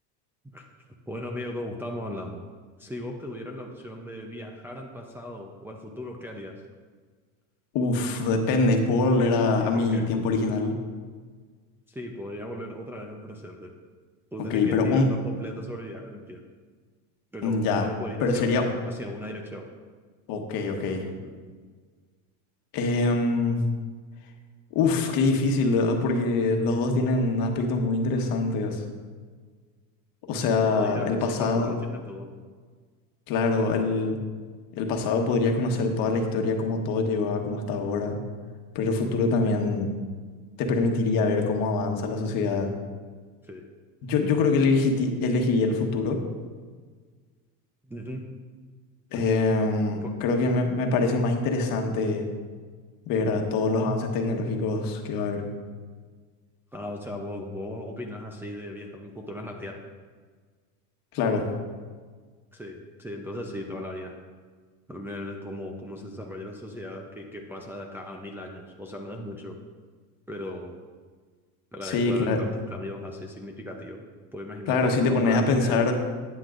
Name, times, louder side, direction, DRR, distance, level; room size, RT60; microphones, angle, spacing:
voice 1, 1.1-2.4 2.8-6.6 9.6-10.0 11.9-13.7 14.3-16.4 17.3-19.7 21.2-21.3 30.6-32.3 43.4-43.7 47.9-48.3 49.1-49.3 50.0-50.1 56.7-59.8 62.5-64.1 64.9-69.6 70.3-70.8 71.7-74.0 74.3-75.8, left 1 dB, 5° right, -1 dB, 0.6 m, -37 dB
voice 2, 7.7-10.7 14.5-15.1 17.4-17.9 18.2-18.7 20.3-21.0 22.7-23.6 24.7-28.8 30.2-31.7 33.3-34.2 34.7-38.2 38.7-39.9 40.6-42.7 44.0-46.2 49.1-52.3 53.1-55.5 61.1-61.5 71.8-72.4 74.7-75.9, left 3 dB, 50° left, 3 dB, 1.3 m, -24 dB
11.0 x 9.3 x 2.5 m, 1.5 s
supercardioid pair, 120°, 44 cm